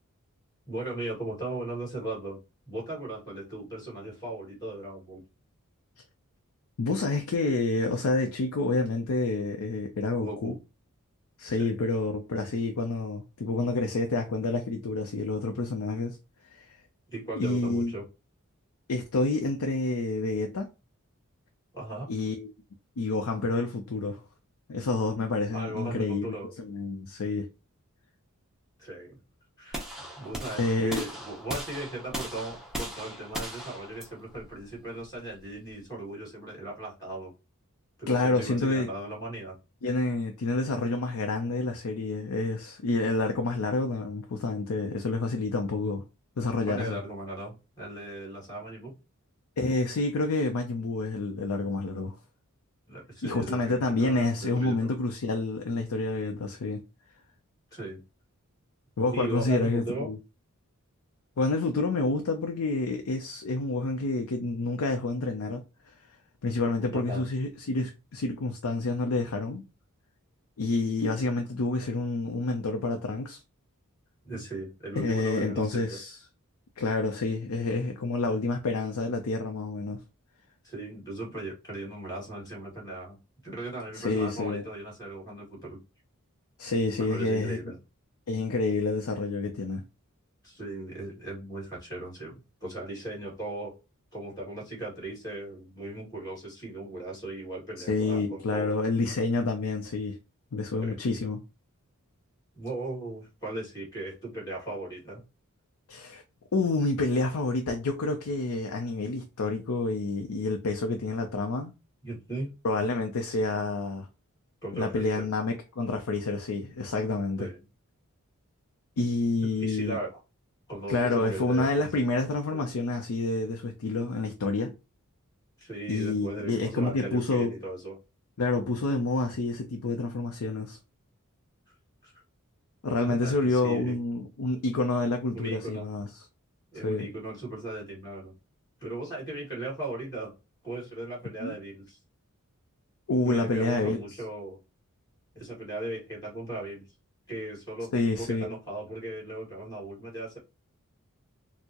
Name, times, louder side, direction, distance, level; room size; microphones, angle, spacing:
voice 1, 0.7-2.4 2.7-5.2 10.1-10.6 11.6-11.7 17.1-18.0 21.7-22.1 25.5-26.5 28.8-29.2 29.6-29.9 30.2-37.3 38.0-39.5 46.6-48.9 52.9-54.9 57.7-58.0 59.1-60.1 66.9-67.2 74.2-76.0 80.6-83.2 83.4-85.8 87.0-87.8 90.4-93.7 94.1-98.7 100.8-101.0 102.5-105.2 112.0-112.5 114.6-115.3 117.4-117.6 119.6-120.1 120.7-121.7 122.5-122.6 125.6-128.0 132.0-132.1 133.1-134.0 135.3-135.9 136.7-138.3 138.8-140.3 140.6-142.0 143.2-144.6 145.4-146.8 147.3-150.4, right 2 dB, 20° left, 1.9 m, -37 dB
voice 2, 6.8-10.5 11.4-16.2 16.5-16.8 17.3-17.9 18.9-20.7 22.1-22.5 23.0-24.2 24.7-27.5 30.6-31.0 38.1-38.9 39.8-46.0 46.4-47.0 49.6-52.1 53.2-56.8 59.0-60.2 61.4-65.9 66.4-69.6 70.6-73.4 75.0-76.2 76.8-80.0 83.9-84.6 86.6-87.6 88.3-89.8 97.8-100.2 100.5-101.4 105.9-106.2 106.5-111.7 112.6-114.1 114.7-117.5 119.0-120.0 120.9-124.7 125.9-127.6 128.4-130.8 132.8-136.2 136.8-137.1 141.4-141.6 143.1-144.2 147.9-148.5, left 3 dB, 75° left, 0.5 m, -28 dB
sound 1, 29.7-35.8, equal, ahead, 0.6 m, -39 dB
4.4 x 2.0 x 2.8 m
head